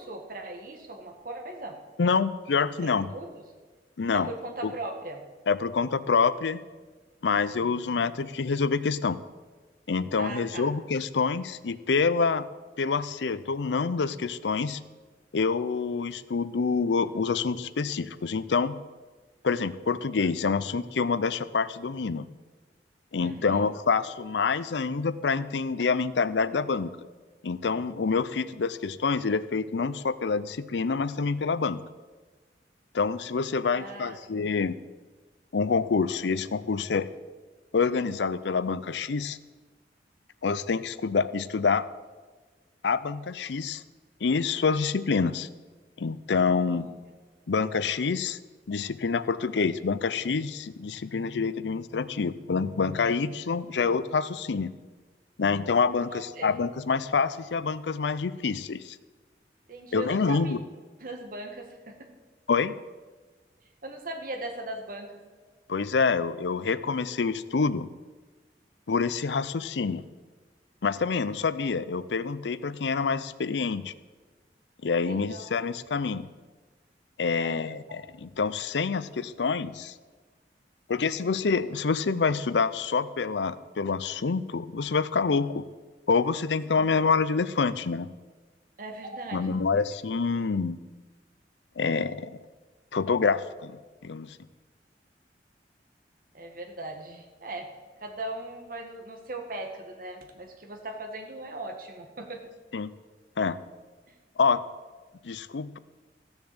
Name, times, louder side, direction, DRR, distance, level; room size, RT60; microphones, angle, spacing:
voice 1, 0.0-1.8 2.8-3.4 4.1-5.2 10.2-10.7 23.2-23.6 33.7-34.5 46.7-46.9 56.0-56.5 59.7-60.5 61.0-62.1 63.8-65.2 75.1-75.4 77.4-77.6 86.8-86.9 88.8-89.6 96.3-97.7 98.0-102.4 104.1-104.2, right 2 dB, 50° right, 3 dB, 1.8 m, -39 dB
voice 2, 2.0-3.1 4.0-4.3 4.6-4.7 5.5-6.6 7.2-9.2 9.9-12.5 12.8-14.8 15.3-18.8 19.4-22.2 23.1-26.9 27.4-31.8 32.9-34.7 35.5-37.1 37.7-39.4 40.4-41.9 42.8-43.8 44.2-45.5 46.0-46.9 47.5-48.4 48.7-54.7 55.4-59.0 59.9-60.6 62.5-62.7 65.7-67.9 68.9-70.0 70.8-73.9 74.8-76.3 77.2-79.9 80.9-85.6 86.1-88.1 89.3-90.8 91.8-92.4 92.9-93.8 94.0-94.4 102.7-102.9 103.4-103.6 104.4-104.6 105.2-105.8, left 5 dB, 85° left, 16 dB, 0.5 m, -27 dB
14.5 x 7.1 x 7.9 m, 1.3 s
head